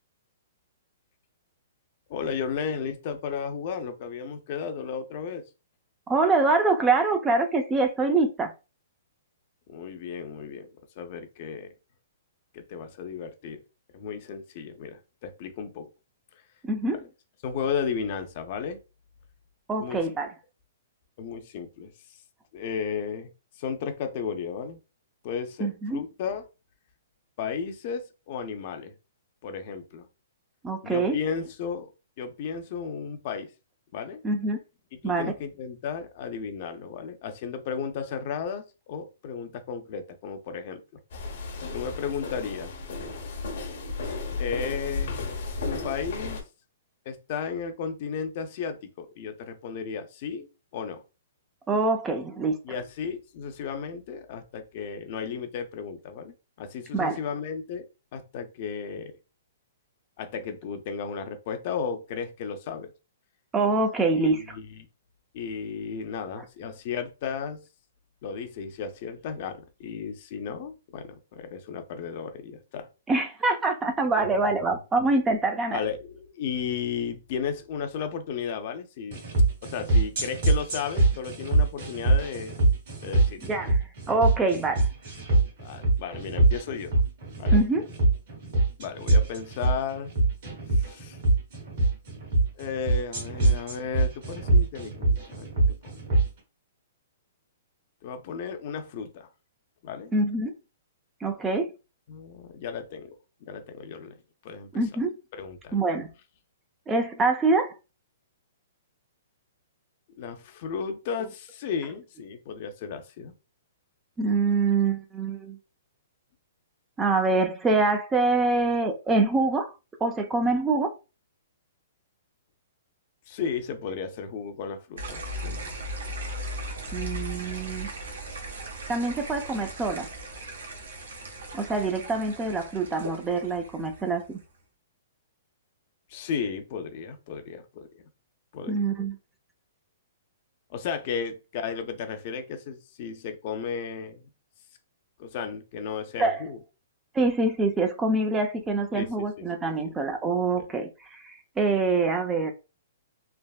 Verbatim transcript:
Hola, Jorlen, ¿lista para jugar lo que habíamos quedado la otra vez? Hola Eduardo, claro, claro que sí, estoy lista. Muy bien, muy bien. Vas a ver que, que te vas a divertir. Es muy sencillo. Mira, te explico un poco. Ujú. Vale. Es un juego de adivinanzas, ¿vale? Ok, Muy, sim- vale. muy simples. Eh, son tres categorías, ¿vale? Puede ser Ujú. fruta, países o animales. Por ejemplo, Ok. yo pienso, yo pienso en un país, ¿vale? Ujú. Y tú tienes Vale. que intentar adivinarlo, ¿vale? Haciendo preguntas cerradas o preguntas concretas, como por ejemplo, tú me preguntarías, eh, ¿tu país está en el continente asiático? Y yo te respondería sí o no. Ok, listo. Y así sucesivamente hasta que no hay límite de preguntas, ¿vale? Así Vale. sucesivamente hasta que hasta que tú tengas una respuesta o crees que lo sabes. Ok, listo. Y, y nada, si aciertas, lo dices, y si aciertas, gana. Y si no, bueno, eres una perdedora y ya está. Vale, vale, va- vamos a intentar ganar. Vale, y tienes una sola oportunidad, ¿vale? Si, o sea, si crees que lo sabes, solo tienes una oportunidad de, de decirlo. Ya. Ok, vale. Vale, vale, mira, empiezo yo, ¿vale? Ujú. Vale, voy a pensar. eh, a ver, a ver, tú pareces inteligente. A ver, ¿qué te pongo? Te voy a poner una fruta, ¿vale? Ujú. Ok. Ah, ya la tengo, ya la tengo, Jorlen. Puedes empezar Ujú. a preguntar. Bueno, ¿es ácida? La fruta, sí, sí, podría ser ácida. Mm, a ver, ¿se hace en jugo o se come en jugo? Sí, se podría hacer jugo con la fruta, sí. Mm, también se puede comer sola. O sea, directamente de la fruta, morderla y comérsela así. Sí, podría, podría, podría, podría. Mm, O sea, que, que a lo que te refieres es que se- si se come, o sea, que no sea en jugo. sí, sí, sí, sí, es comible así que no sea Sí, en sí, jugo, sí, sino sí, también sí. sola. Ok. Sí. Eh, a ver.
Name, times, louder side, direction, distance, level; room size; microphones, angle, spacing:
voice 1, 2.1-5.4 9.7-11.7 12.5-13.6 13.9-15.9 17.4-18.8 19.8-20.0 21.2-21.9 22.5-24.8 25.2-26.4 27.4-28.9 29.4-30.1 30.8-31.9 32.2-33.5 33.9-34.2 35.0-40.8 41.7-42.7 44.4-45.2 45.7-46.4 47.1-50.5 50.7-51.0 52.6-57.9 58.1-59.1 60.2-62.9 64.2-64.9 65.3-67.6 68.2-72.9 74.2-74.3 75.7-79.2 79.6-82.6 83.0-83.8 85.6-86.9 87.4-87.6 88.8-90.1 90.7-91.2 92.6-95.5 95.8-96.0 98.0-99.3 99.8-100.1 102.1-103.2 103.4-104.2 104.4-104.7 105.4-105.7 110.2-113.3 123.3-125.7 136.1-137.9 138.5-138.9 140.7-144.3 145.2-146.6 148.9-149.3 149.8-149.9 150.6-150.7, left 6 dB, 45° left, 0.5 m, -34 dB
voice 2, 6.1-8.5 16.6-17.0 19.7-20.3 25.6-26.0 30.6-31.2 34.2-34.6 35.0-35.3 51.7-52.6 56.9-57.2 63.5-64.6 73.1-75.8 83.5-84.9 87.5-87.9 100.1-100.5 101.2-101.7 104.7-105.1 105.7-106.1 106.9-107.8 114.2-115.6 117.0-119.7 120.0-120.9 126.9-127.9 128.9-130.1 131.5-134.4 138.7-139.2 146.2-146.4 147.1-152.5, right 3 dB, 15° right, 0.4 m, -25 dB
sound 1, 41.1-46.4, left 3 dB, 60° left, 0.9 m, -34 dB
sound 2, 79.1-96.3, right 2 dB, 55° right, 1.6 m, -24 dB
sound 3, 125.0-134.4, right 1 dB, 85° right, 0.7 m, -37 dB
3.3 x 2.0 x 2.3 m
hypercardioid pair, 145°, 0 cm